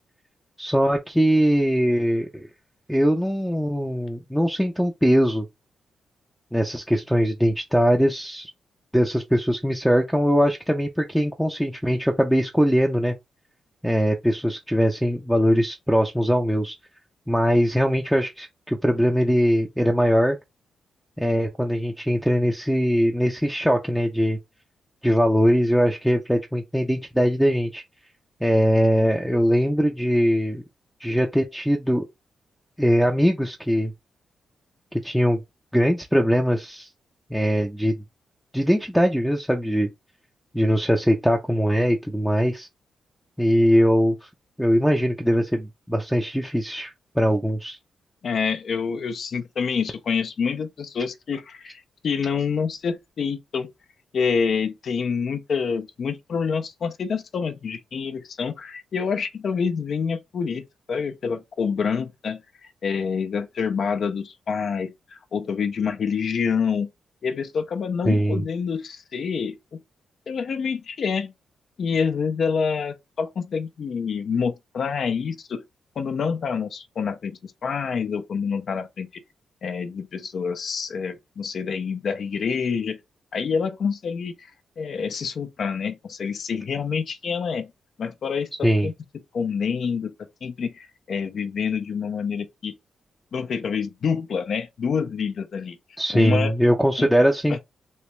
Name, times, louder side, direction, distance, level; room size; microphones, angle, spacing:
voice 1, 0.6-2.5 2.9-5.5 6.5-8.5 8.9-13.1 13.8-16.7 17.3-20.4 21.2-24.4 25.0-27.8 28.4-30.6 31.0-32.1 32.8-33.9 34.9-35.4 35.7-36.9 37.3-37.9 38.5-39.9 40.5-42.7 43.4-44.3 44.6-47.8 68.1-68.4 88.6-88.9 96.0-97.6, equal, ahead, 0.5 m, -21 dB
voice 2, 48.2-53.7 54.1-66.9 67.2-69.8 70.3-71.3 71.8-75.6 76.0-79.2 79.6-83.0 83.3-84.5 84.8-87.7 88.0-88.9 89.3-92.8 93.3-95.8 96.1-96.5 97.0-97.1 97.5-97.6, left 6 dB, 60° left, 0.5 m, -27 dB
3.1 x 2.9 x 3.1 m
cardioid pair, 110°, 0 cm